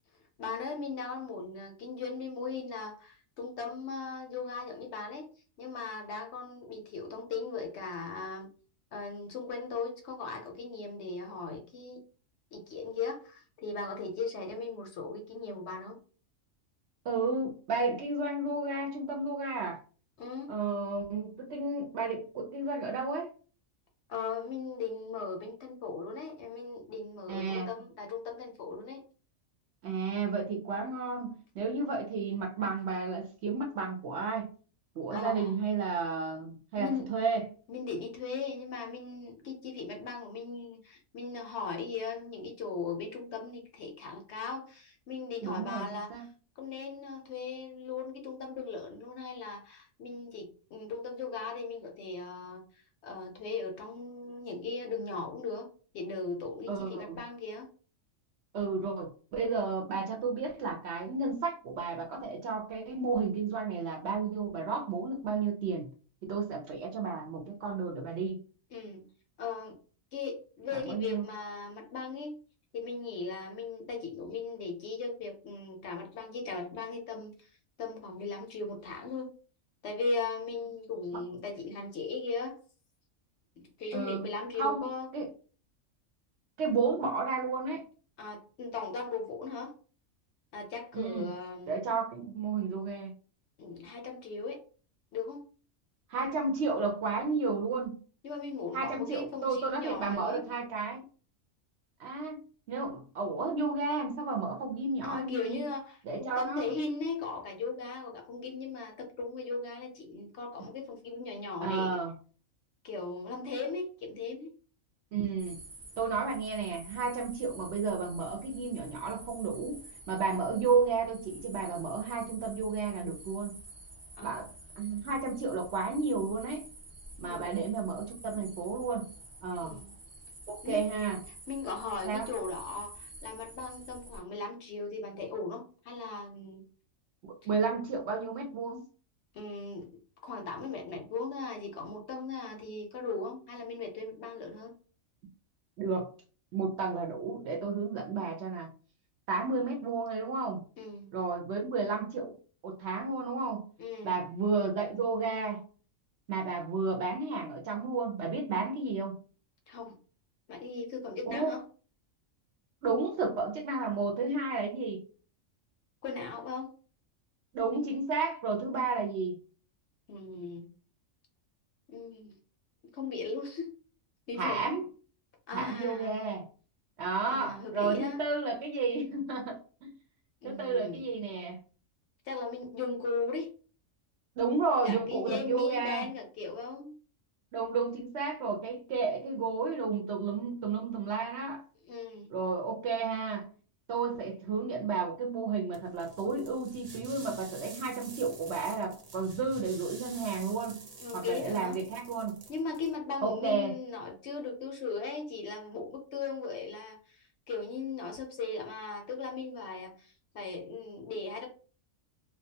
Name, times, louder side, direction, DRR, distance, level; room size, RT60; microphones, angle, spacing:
voice 1, 0.4-5.3 5.6-8.5 8.9-12.0 12.5-16.0 20.2-20.5 24.1-29.0 35.1-35.5 36.8-37.1 37.7-46.2 46.6-55.7 55.9-57.7 68.7-69.1 69.4-69.8 70.1-72.4 72.7-77.5 77.8-79.3 79.8-82.6 83.6-85.1 86.8-86.9 88.2-89.7 90.5-91.8 93.6-94.6 95.1-95.4 98.2-100.5 105.0-112.0 112.8-114.5 124.2-124.4 127.3-127.5 129.6-130.0 130.6-130.8 131.5-136.7 139.3-139.9 140.2-144.7 150.8-151.1 153.8-154.2 159.7-160.0 160.5-161.6 166.0-166.7 170.1-170.7 171.9-172.4 172.9-173.7 174.3-174.7 175.5-176.2 177.3-178.2 180.4-181.0 182.2-183.5 184.8-186.9 191.9-192.3 201.0-201.8 202.5-211.5, left 4 dB, 65° left, 3 dB, 0.8 m, -38 dB
voice 2, 17.0-19.8 20.5-23.3 27.3-27.7 29.8-34.5 35.0-37.4 45.4-46.2 56.7-57.2 58.5-65.9 66.2-68.4 70.8-71.3 83.9-84.2 84.6-84.8 85.1-85.3 86.6-87.8 90.9-91.3 91.7-93.1 96.1-97.9 98.7-101.1 102.0-102.4 102.7-105.7 106.0-106.7 111.6-112.1 115.1-115.6 116.0-123.5 124.2-124.5 124.8-126.6 127.2-129.1 129.4-129.8 130.5-131.2 132.0-132.3 137.2-138.8 145.8-146.1 146.5-148.7 149.3-150.6 151.1-152.4 152.6-153.6 154.0-155.6 156.3-159.1 161.3-161.5 162.8-165.0 167.5-169.4 174.4-174.8 175.5-176.4 177.0-179.9 180.4-181.6 184.4-186.1 187.5-191.6 192.3-193.5 193.9-200.8 201.1-202.4 203.2-203.7, right 4 dB, 65° right, 2 dB, 0.7 m, -32 dB
sound 1, 115.4-134.2, right 2 dB, 30° right, 0.8 m, -50 dB
sound 2, 195.7-202.9, right 3 dB, 85° right, 0.3 m, -49 dB
2.3 x 2.2 x 2.6 m, 0.38 s
omnidirectional pair, 1.4 m